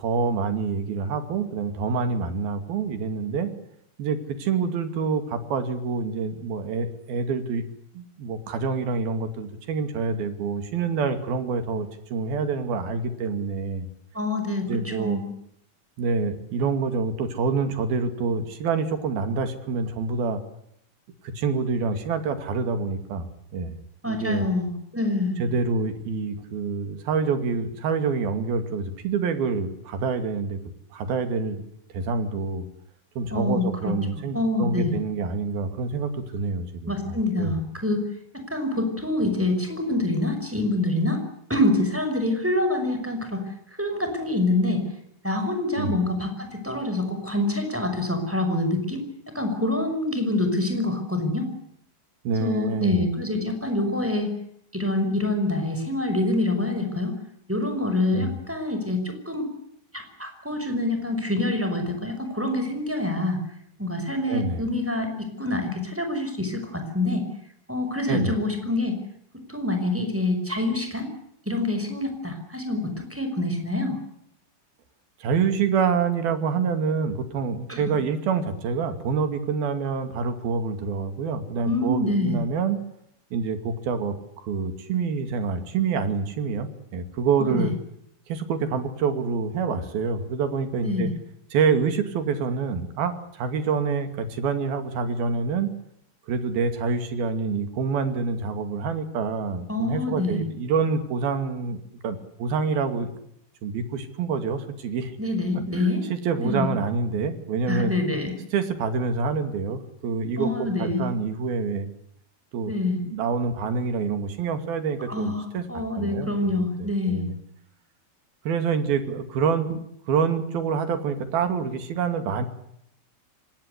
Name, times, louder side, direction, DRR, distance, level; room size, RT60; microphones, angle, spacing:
voice 1, 0.0-3.5 4.0-7.6 7.9-13.9 14.7-15.2 16.0-20.4 21.2-23.3 23.5-23.8 24.1-24.5 25.4-30.6 30.9-31.6 31.9-32.7 33.2-37.6 45.8-46.0 52.2-53.0 58.1-58.4 64.3-64.6 68.1-68.3 75.2-82.8 83.3-87.7 88.3-91.1 91.5-95.7 96.3-103.1 103.6-105.2 105.8-107.9 108.5-111.9 112.5-112.7 113.1-116.7 117.1-117.4 118.5-122.4, right 5 dB, 75° right, 9 dB, 4.2 m, -27 dB
voice 2, 14.1-15.3 24.0-25.5 33.3-33.9 34.3-34.9 36.9-38.0 38.3-41.2 41.5-43.4 43.8-44.8 45.2-49.0 49.3-51.5 52.3-54.3 54.7-57.1 57.5-59.5 59.9-63.4 63.8-67.2 67.7-69.0 69.5-71.1 71.5-74.0 77.7-77.8 81.6-82.4 87.4-87.7 90.8-91.1 99.7-100.5 105.2-106.0 106.4-106.7 107.7-108.3 110.4-111.1 112.7-113.0 115.1-117.3, left 2 dB, 5° right, 6 dB, 5.6 m, -26 dB
25.5 x 19.5 x 8.2 m, 0.72 s
omnidirectional pair, 4.4 m